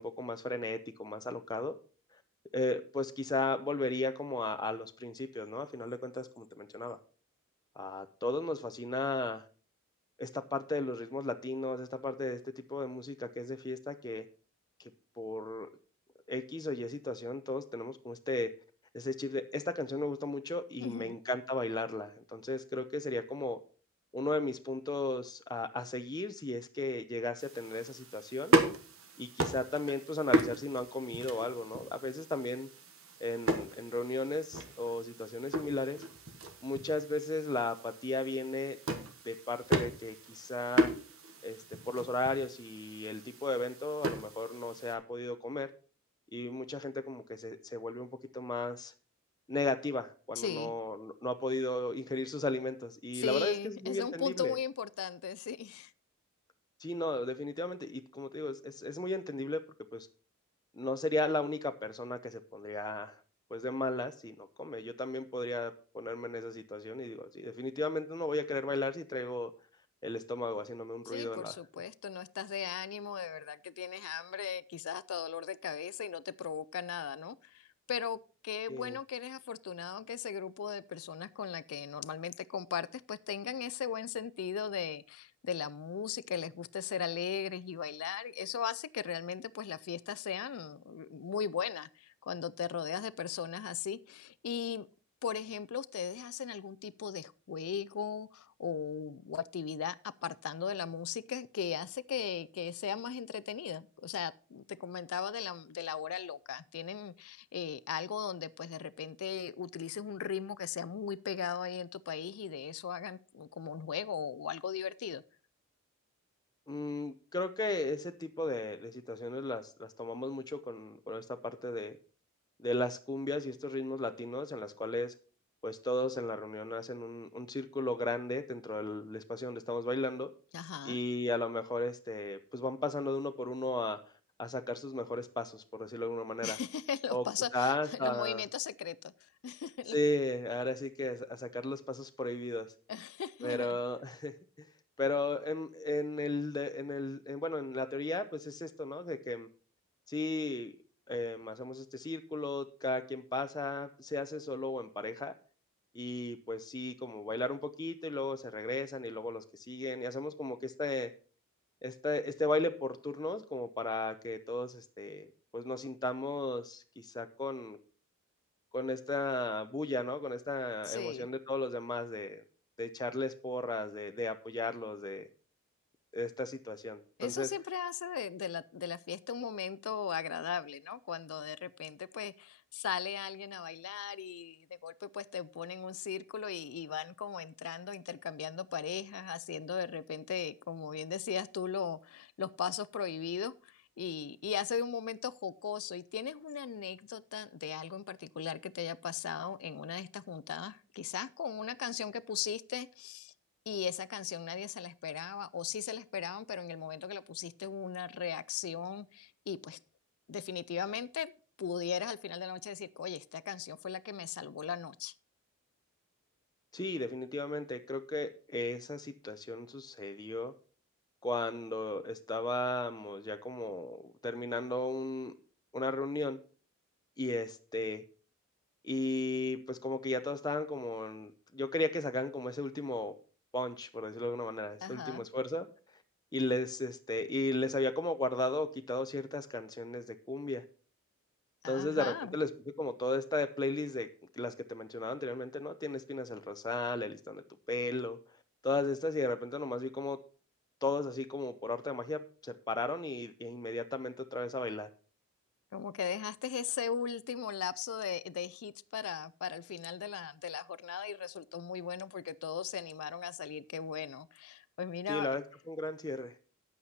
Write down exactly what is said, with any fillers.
poco más frenético, más alocado, eh, pues quizá volvería como a a los principios, ¿no? A final de cuentas, como te mencionaba, a todos nos fascina esta parte de los ritmos latinos, esta parte de este tipo de música que es de fiesta, que que por X o Y situación todos tenemos como este ese chip de: "Esta canción me gusta mucho y me Ujú. encanta bailarla". Entonces, creo que sería como uno de mis puntos a a seguir si es que llegase a tener esa situación, y quizá también, pues, analizar si no han comido o algo, ¿no? A veces también en en reuniones o situaciones similares, muchas veces la apatía viene de parte de que quizá, este, por los horarios y el tipo de evento, a lo mejor no se ha podido comer, y mucha gente como que se se vuelve un poquito más negativa cuando Sí. no no ha podido ingerir sus alimentos. Y la verdad es que es Sí, muy es un punto muy entendible. importante, sí. Sí, no, definitivamente. Y como te digo, es es es muy entendible porque, pues, no sería la única persona que se pondría, pues, de malas si no come. Yo también podría ponerme en esa situación y digo: "Sí, definitivamente no voy a querer bailar si traigo el estómago haciéndome un Sí, ruido en por la". supuesto, no estás de ánimo, de verdad que tienes hambre, quizás hasta dolor de cabeza y no te provoca nada, ¿no? Pero qué Sí. bueno que eres afortunado que ese grupo de personas con la que normalmente compartes, pues tengan ese buen sentido de, de la música, les guste ser alegres y bailar. Eso hace que realmente pues las fiestas sean muy buenas cuando te rodeas de personas así. Y, por ejemplo, ¿ustedes hacen algún tipo de juego o, o actividad apartando de la música que hace que, que sea más entretenida? O sea, te comentaba de la, de la hora loca. ¿Tienen eh, algo donde pues de repente utilices un ritmo que sea muy pegado ahí en tu país y de eso hagan como un juego o, algo divertido? Mm, creo que ese tipo de de situaciones las las tomamos mucho con con esta parte de de las cumbias y estos ritmos latinos en las cuales, pues, todos en la reunión hacen un un círculo grande dentro del espacio donde estamos bailando, Ajá. y a lo mejor, este, pues, van pasando de uno por uno a a sacar sus mejores pasos, por decirlo de alguna manera. Los O pasos, quizás los a movimientos secretos. sí, ahora sí que a sacar los pasos prohibidos. Pero pero en en el de en el en bueno, en la teoría, pues, es esto, ¿no? De que sí, em, hacemos este círculo, cada quien pasa, se hace solo o en pareja, y, pues sí, como bailar un poquito, y luego se regresan, y luego los que siguen, y hacemos como que este este este baile por turnos, como para que todos, este, pues, nos sintamos quizá con con esta bulla, ¿no? Con esta emoción Sí. de todos los demás, de de echarles porras, de de apoyarlos, de esta situación. Eso Entonces, siempre hace de, de la, de la fiesta un momento agradable, ¿no? Cuando de repente pues sale alguien a bailar y de golpe pues te ponen un círculo y, y van como entrando, intercambiando parejas, haciendo de repente, como bien decías tú, lo- los pasos prohibidos y, y hace de un momento jocoso. ¿Y tienes una anécdota de algo en particular que te haya pasado en una de estas juntadas? Quizás con una canción que pusiste y esa canción nadie se la esperaba, o sí se la esperaban, pero en el momento que la pusiste hubo una reacción y pues definitivamente pudieras al final de la noche decir, oye, esta canción fue la que me salvó la noche. sí, definitivamente, creo que esa situación sucedió cuando estábamos ya como terminando un una reunión, y, este, y, pues, como que ya todos estaban como en yo quería que sacaran como ese último punch, por decirlo de alguna manera, este último Ajá. esfuerzo, y les, este, y les había como guardado o quitado ciertas canciones de cumbia. Entonces, de repente Ajá. les puse como toda esta playlist de las que te mencionaba anteriormente, ¿no? Tiene Espinas el Rosal, El listón de tu pelo, todas estas, y de repente nomás vi como todos así como por arte de magia se pararon y e inmediatamente otra vez a bailar. Como que dejaste ese último lapso de, de hits para, para el final de la, de la jornada y resultó muy bueno porque todos se animaron a salir, qué bueno. Pues Sí, la mira, verdad es que fue un gran cierre.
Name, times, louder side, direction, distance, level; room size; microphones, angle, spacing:
voice 1, 0.0-1.7 2.5-7.0 7.8-9.4 10.2-14.2 14.8-14.9 15.2-15.7 16.3-18.5 18.9-23.6 24.1-28.6 29.2-32.7 33.2-36.0 36.6-38.8 39.2-40.9 41.4-45.7 46.3-48.9 49.5-54.6 56.8-59.6 59.9-60.1 60.8-63.2 63.5-69.5 70.0-71.5 78.7-79.0 116.7-122.0 122.6-125.1 125.6-130.3 130.8-134.0 134.4-136.6 137.1-137.2 137.5-138.4 139.9-142.7 143.4-144.3 144.6-144.7 145.0-149.5 150.1-150.8 151.1-155.3 155.9-161.1 161.8-167.8 168.7-172.4 172.8-175.3 176.1-177.5 216.7-220.5 221.2-225.3 225.7-226.4 227.2-228.0 228.8-233.1 233.5-235.7 236.3-240.6 241.6-242.5 242.8-244.1 244.3-247.4 247.7-248.2 248.6-250.2 250.8-254.9 265.1-266.3, left 2 dB, 20° left, 0.7 m, -35 dB
voice 2, 20.8-21.2 50.4-50.7 53.1-55.9 71.1-94.9 95.2-99.9 100.2-115.2 130.5-131.0 136.4-139.1 139.4-140.0 142.9-143.8 170.9-171.3 177.2-203.3 203.7-209.8 210.3-211.3 211.6-215.1 234.8-235.3 241.6-242.3 255.7-265.3, left 8 dB, 75° left, 0.4 m, -38 dB
sound 1, 27.4-45.0, right 1 dB, 65° right, 1.5 m, -35 dB
9.7 x 8.5 x 4.2 m
head